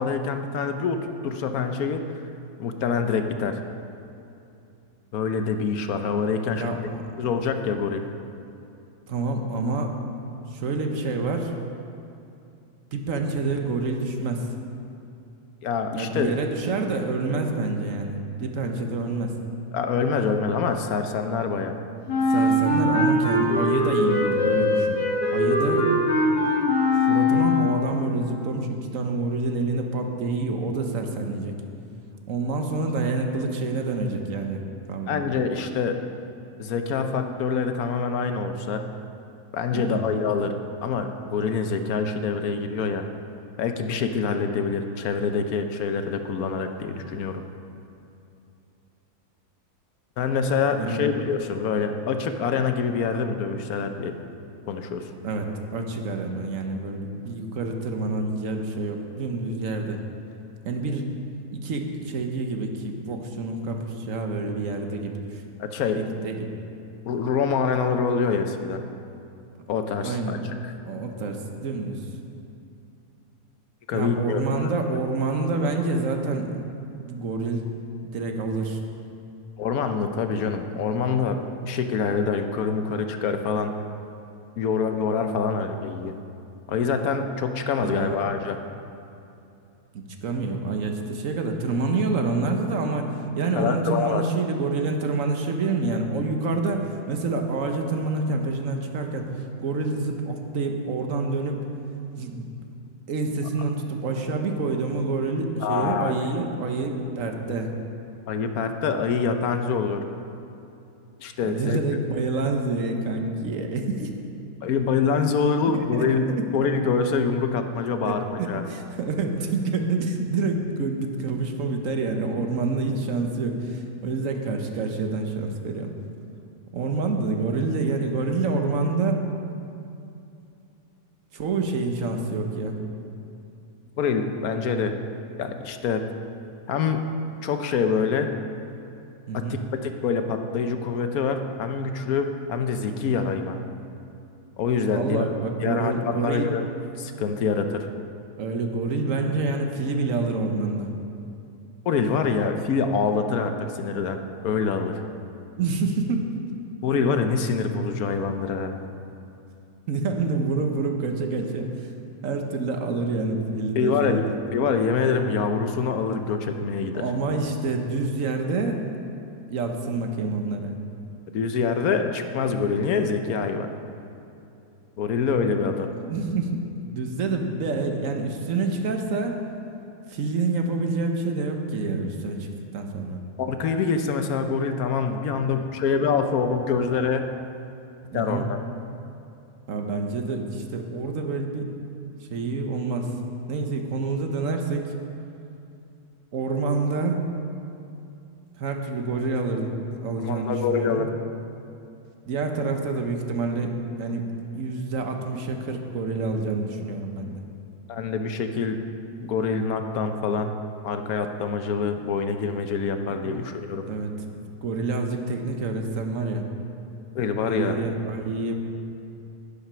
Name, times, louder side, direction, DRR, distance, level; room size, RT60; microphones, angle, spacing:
voice 1, 0.0-2.1 2.6-3.6 5.1-6.8 7.2-8.0 15.6-16.3 19.7-21.7 35.1-36.0 36.6-38.8 39.5-40.5 40.8-43.0 43.6-47.4 50.2-54.1 54.7-55.1 65.6-66.0 67.0-68.8 69.7-70.4 73.9-74.4 79.6-83.7 84.6-86.1 86.7-88.6 93.6-94.2 105.6-106.1 108.3-110.0 111.2-111.8 114.6-116.2 116.5-118.6 134.0-135.0 135.4-136.1 136.7-137.0 137.4-138.3 139.3-143.6 144.6-145.3 145.6-146.6 147.0-147.9 151.8-155.0 156.8-158.8 163.8-164.2 164.5-167.0 171.3-173.7 175.0-175.9 183.4-187.3 188.1-188.6 200.2-201.1 207.9-208.8 209.2-210.5 210.8-213.8 217.1-217.8, left 5 dB, 70° left, 7 dB, 1.2 m, -25 dB
voice 2, 6.5-7.0 9.1-9.9 10.5-11.5 12.9-14.5 16.0-19.3 22.3-25.0 25.3-25.9 27.1-31.5 32.3-34.6 34.9-35.2 39.7-40.0 50.8-51.0 55.2-60.0 60.6-61.1 61.5-65.4 65.9-66.5 70.0-70.4 70.8-72.0 73.9-76.6 76.9-77.7 78.0-78.8 87.8-88.2 89.9-93.1 93.3-99.3 99.6-101.6 102.2-102.5 103.1-107.7 111.4-114.1 115.7-116.5 118.0-125.9 126.7-129.2 131.3-132.8 139.3-139.6 144.9-146.5 148.4-150.9 155.6-156.3 159.9-161.7 162.2-164.4 166.9-168.8 169.5-170.7 176.0-179.4 180.1-182.5 182.7-183.2 188.1-188.5 189.7-191.7 192.3-193.1 193.5-194.9 196.3-197.2 198.6-199.7 200.0-201.1 202.3-207.4 213.1-213.4 213.8-216.5 217.4-218.5, right 3 dB, 60° right, 4 dB, 1.3 m, -27 dB
Wind instrument woodwind instrument, 22.1-27.8, left 2 dB, 90° left, 2.5 m, -22 dB
10.0 x 9.1 x 5.6 m, 2.7 s
omnidirectional pair, 1.7 m